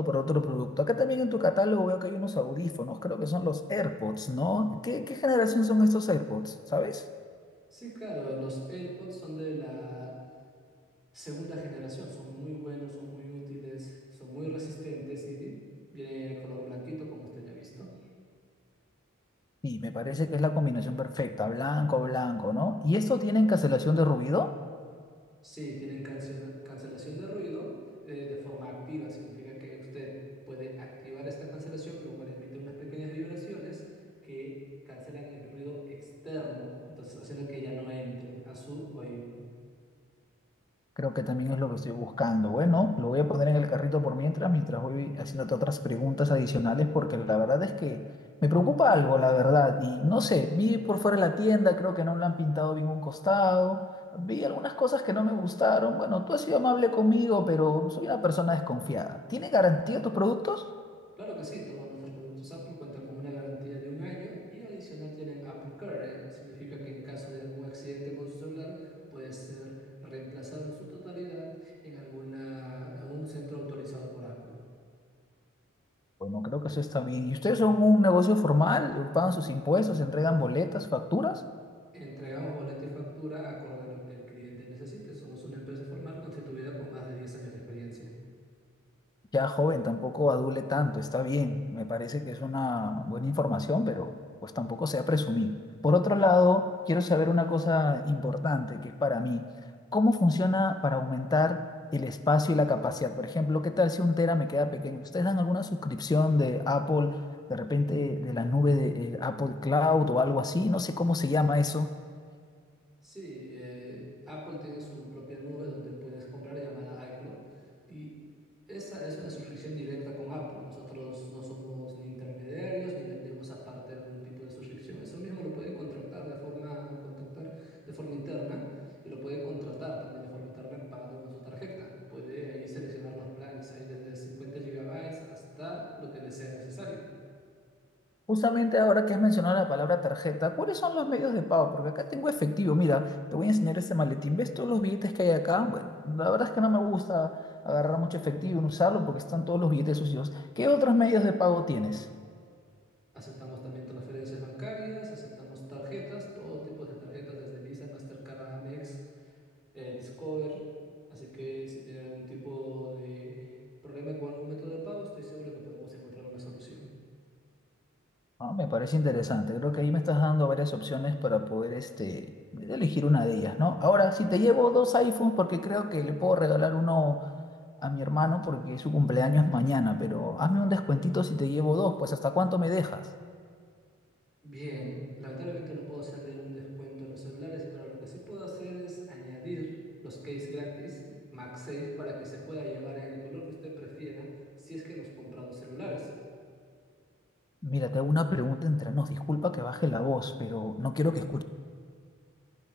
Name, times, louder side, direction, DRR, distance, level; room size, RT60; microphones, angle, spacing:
voice 1, 0.0-7.0 19.6-24.5 41.0-48.0 48.4-53.8 54.1-60.6 76.2-81.4 89.3-94.1 94.4-95.5 95.8-99.5 99.9-101.6 101.9-107.2 107.5-111.9 138.3-147.4 147.7-152.1 168.4-177.3 177.8-183.0 197.6-201.4, left 2 dB, 20° left, 11 dB, 0.3 m, -27 dB
voice 2, 7.7-10.2 11.1-15.6 15.9-17.9 25.4-27.7 28.0-30.1 30.5-33.8 34.2-34.6 34.8-39.4 61.2-74.6 81.9-88.1 113.0-118.1 118.7-137.1 153.1-159.0 159.2-159.3 159.7-160.6 161.1-163.5 163.8-166.9 184.4-189.7 190.0-194.3 194.6-196.1, equal, ahead, -6 dB, 2.5 m, -40 dB
14.5 x 5.7 x 4.5 m, 2.2 s
head